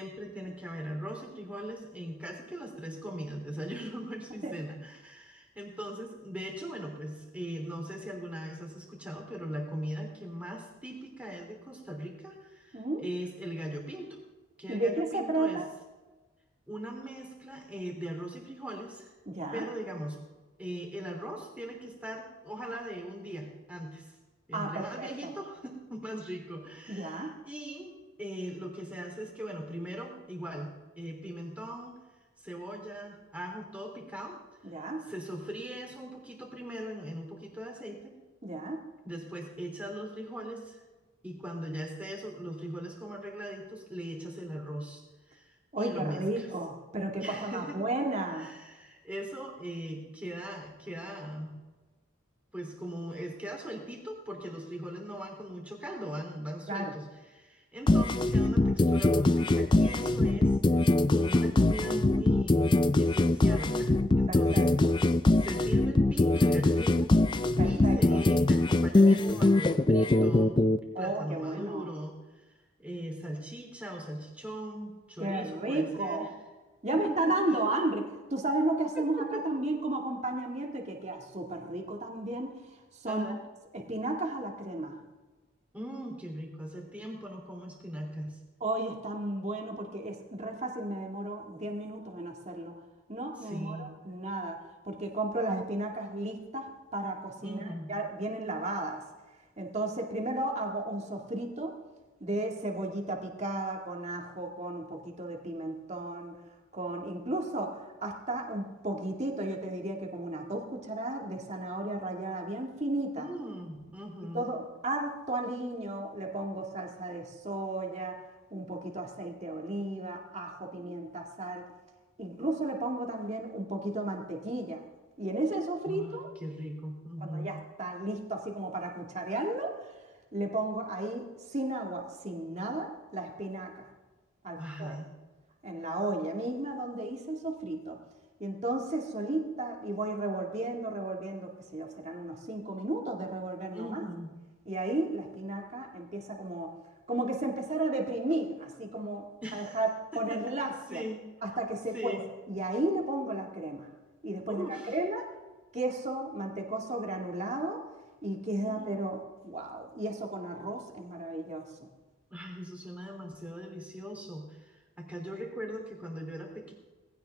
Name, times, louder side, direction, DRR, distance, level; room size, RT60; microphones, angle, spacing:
voice 1, 0.0-14.2 14.6-15.6 16.7-19.1 19.5-20.2 20.6-24.1 24.5-32.0 32.4-34.4 34.8-38.1 39.0-40.8 41.2-45.0 45.3-46.5 47.2-47.8 48.3-51.6 52.5-60.8 61.1-64.7 65.4-67.1 67.6-70.6 71.0-72.4 72.8-76.3 76.9-77.3 79.3-79.4 83.1-83.4 85.7-88.4 93.4-93.9 97.4-97.9 113.2-114.5 125.9-127.5 134.6-135.1 143.7-144.3 149.4-149.8 150.1-150.5 150.9-151.2 151.9-152.2 154.5-155.0 158.6-158.9 162.3-166.7, equal, 5° right, 0 dB, 2.9 m, -40 dB
voice 2, 12.7-13.0 14.7-15.7 19.3-19.7 24.5-25.3 26.9-27.3 34.6-35.0 38.4-38.8 45.7-48.5 56.7-56.9 64.3-64.9 67.6-68.2 70.9-71.9 75.2-76.3 76.8-82.6 83.0-83.2 83.7-85.0 88.6-92.7 93.1-94.6 94.8-99.0 99.6-101.7 102.2-106.3 106.7-113.3 114.3-118.2 118.5-121.6 122.2-124.8 125.2-126.3 127.2-129.9 130.3-133.9 134.4-135.0 135.6-138.0 138.4-144.0 144.7-146.7 147.1-149.3 149.5-149.9 150.1-151.0 151.4-153.9 154.2-155.3 155.7-157.8 158.2-161.7, right 2 dB, 35° right, 1 dB, 2.0 m, -34 dB
sound 1, 57.9-70.8, left 2 dB, 20° left, 0.4 m, -23 dB
19.0 x 16.5 x 3.5 m, 1.2 s
head